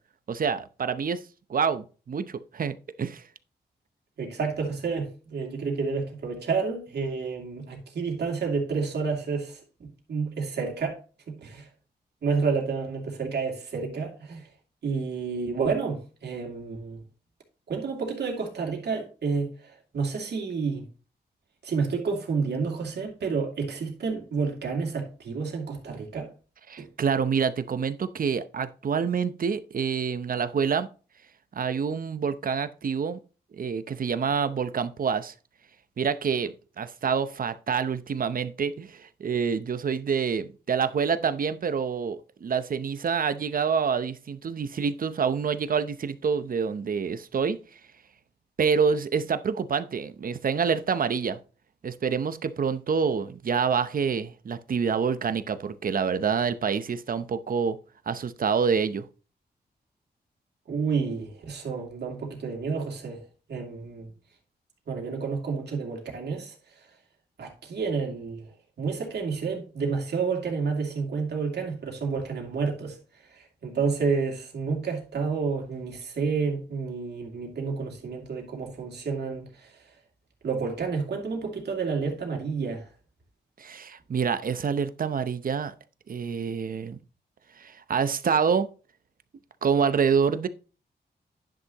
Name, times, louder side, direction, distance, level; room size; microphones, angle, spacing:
voice 1, 0.3-1.2 1.5-3.2 26.7-30.9 31.5-33.2 33.5-35.3 36.0-47.6 48.6-51.4 51.8-57.8 58.1-59.0 83.6-85.7 86.1-87.0 87.6-88.7 89.6-90.5, right 6 dB, 55° right, 0.8 m, -27 dB
voice 2, 4.2-11.0 11.3-11.7 12.2-14.5 14.8-17.0 17.7-20.9 21.6-26.3 26.8-26.9 60.7-63.2 63.5-64.1 64.9-66.5 67.4-73.0 73.3-79.8 80.4-82.9, right 5 dB, 75° right, 2.6 m, -30 dB
10.5 x 6.4 x 3.0 m
cardioid pair, 75°, 18 cm